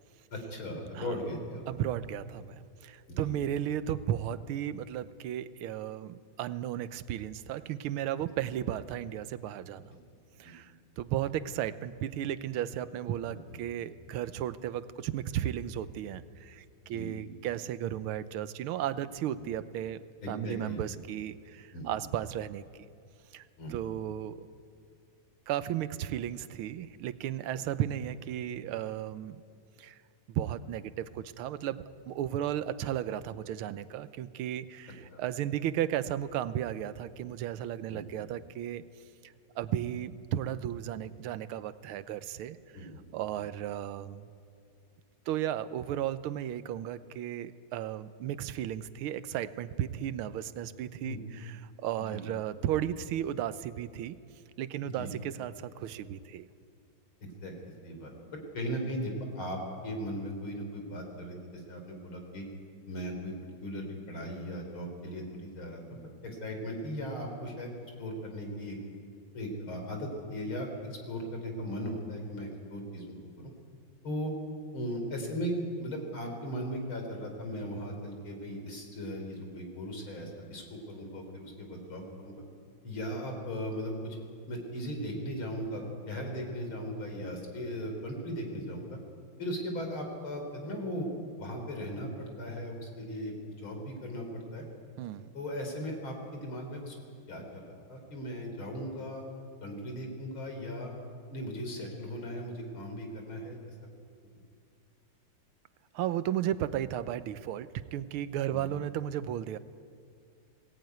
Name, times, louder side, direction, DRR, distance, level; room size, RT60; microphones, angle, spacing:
voice 1, 0.3-1.6 3.1-3.4 10.4-10.5 13.2-13.6 16.8-17.1 19.3-19.5 20.2-20.8 21.7-21.9 23.6-23.8 35.1-35.2 37.9-38.0 42.7-43.0 51.0-51.2 52.1-52.2 54.8-55.1 57.2-57.5 57.8-58.1 58.5-62.4 62.9-63.3 63.6-67.7 68.0-68.8 69.3-70.7 71.1-73.5 74.0-74.3 74.7-75.5 75.8-82.4 82.8-84.2 84.5-89.0 89.4-91.1 91.4-94.6 95.3-97.0 97.3-97.6 97.9-99.2 99.6-100.9 101.3-103.6 108.5-108.7, equal, 75° left, 3 dB, 4.3 m, -38 dB
voice 2, 1.7-9.9 10.4-22.6 23.3-23.4 23.7-24.5 25.5-29.4 29.8-29.9 30.3-38.8 39.2-44.2 45.3-54.2 54.6-56.5 95.0-95.3 105.9-109.6, right 11 dB, 85° right, 14 dB, 1.6 m, -34 dB
20.0 x 17.5 x 9.3 m, 2.3 s
omnidirectional pair, 2.3 m